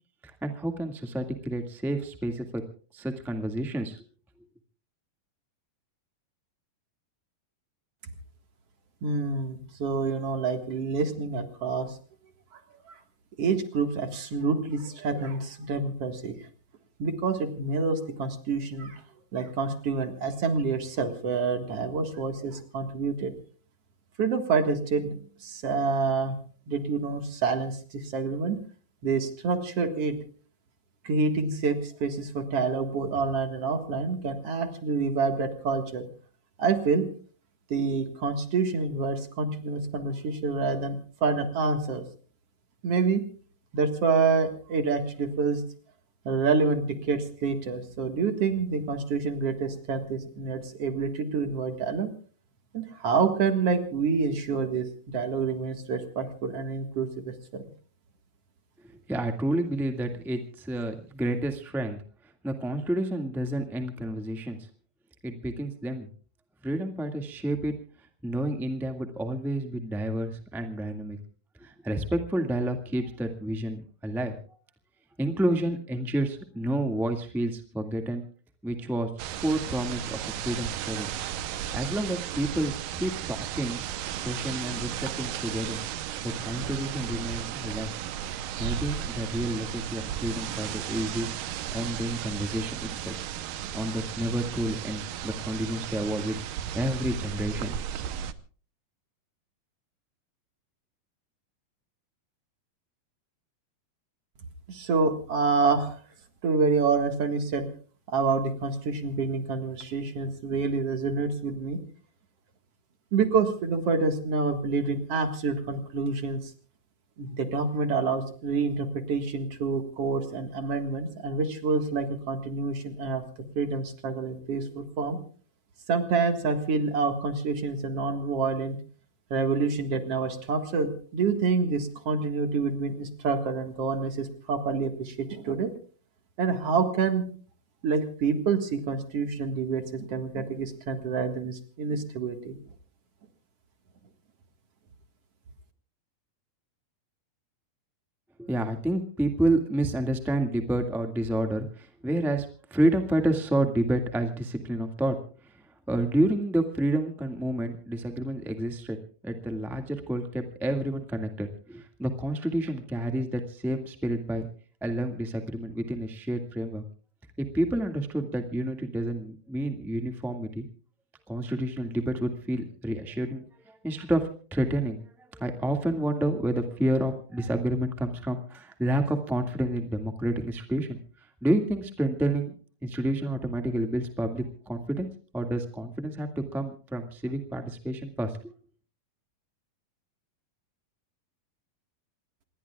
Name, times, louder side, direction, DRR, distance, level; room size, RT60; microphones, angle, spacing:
voice 1, 0.2-2.6 2.9-4.0 59.1-62.0 62.4-64.7 65.2-66.1 66.6-67.8 68.2-71.2 71.6-74.4 75.2-78.2 78.6-79.1 79.4-81.1 81.7-83.8 84.2-85.8 86.2-87.9 88.3-91.3 91.7-93.2 93.7-96.4 96.7-98.1 148.4-155.2 155.5-159.0 159.2-164.5 164.8-166.8 167.4-170.6 171.3-174.2 174.5-182.5 182.8-185.1 185.3-188.5, right 1 dB, 5° right, 5 dB, 0.3 m, -29 dB
voice 2, 9.0-11.9 13.4-16.4 17.0-19.0 19.3-23.4 24.2-26.3 26.7-28.6 29.0-30.2 31.0-36.1 36.6-37.0 37.7-42.0 42.8-43.2 43.7-45.6 46.3-52.1 52.7-57.6 104.7-106.0 106.4-107.7 108.1-111.8 113.1-116.4 117.2-123.2 123.6-125.2 125.9-128.8 129.3-135.7 136.4-137.2 137.8-142.6, right 4 dB, 50° right, 7 dB, 2.3 m, -27 dB
sound 1, 79.2-98.3, right 10 dB, 75° right, 2.3 m, -35 dB
28.0 x 20.5 x 2.4 m, 0.40 s
omnidirectional pair, 4.1 m